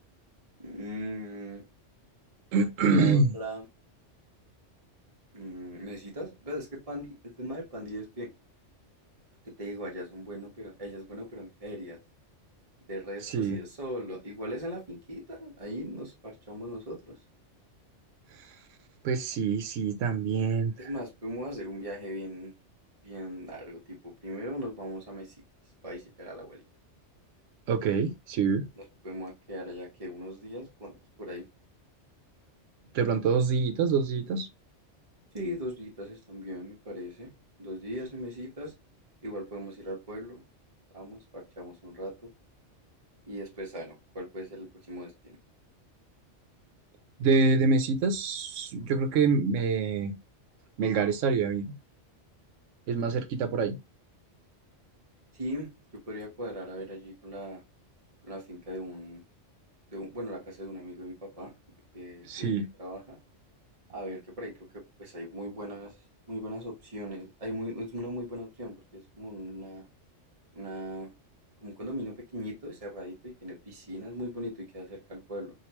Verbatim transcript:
Mm, la otra, mm, necesitas, pues es que el, pandi, el tema del pandi es que, que te digo, allá es un bueno, pero ella es bueno, pero en ferias. De resto, si Sí. es solo, igual es en la finquita, ahí nos parchamos nosotros. Pues sí, sí, también. Es más, podemos hacer un viaje bien, bien largo, tipo, primero nos vamos a Mesitas para visitar a la abuelita. Ok, sí. Nos podemos quedar allá que unos días, ¿cuántos por ahí? De pronto dos días, dos días. Sí, dos días están bien, me parece. Dos días en Mesitas, igual podemos ir al pueblo, vamos, parchamos un rato y después, ah, no, ¿cuál puede ser el próximo destino? De, de mesitas, yo creo que me, Melgar estaría bien. Es más cerquita por ahí. Sí, yo podría cuadrar a ver allí con la, con la finca de un, de un, bueno, la casa de un amigo de mi papá, que, que él Sí. trabaja. A ver, que por ahí creo que pues hay muy buenas, muy buenas opciones. Hay muy, es una muy buena opción porque es como una, una, como un condominio pequeñito, cerradito y tiene piscinas muy bonito y queda cerca al pueblo.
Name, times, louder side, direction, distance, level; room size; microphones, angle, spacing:
voice 1, 0.6-1.6 2.8-3.6 5.3-8.3 9.6-12.0 12.9-17.2 20.8-22.5 23.0-25.3 25.8-26.6 28.8-31.5 35.3-37.3 37.6-38.7 39.2-40.4 40.9-42.3 43.3-45.4 55.3-57.6 58.3-59.2 59.9-61.5 61.9-63.2 63.9-66.0 66.3-69.9 70.5-71.1 71.6-75.5, equal, 30° right, 1.3 m, -39 dB
voice 2, 2.5-3.3 13.2-13.6 19.0-20.7 27.7-28.7 32.9-34.5 47.2-50.1 50.8-51.8 52.9-53.8 62.3-62.6, right 4 dB, 90° right, 0.9 m, -26 dB
3.1 x 2.8 x 2.9 m
omnidirectional pair, 1.2 m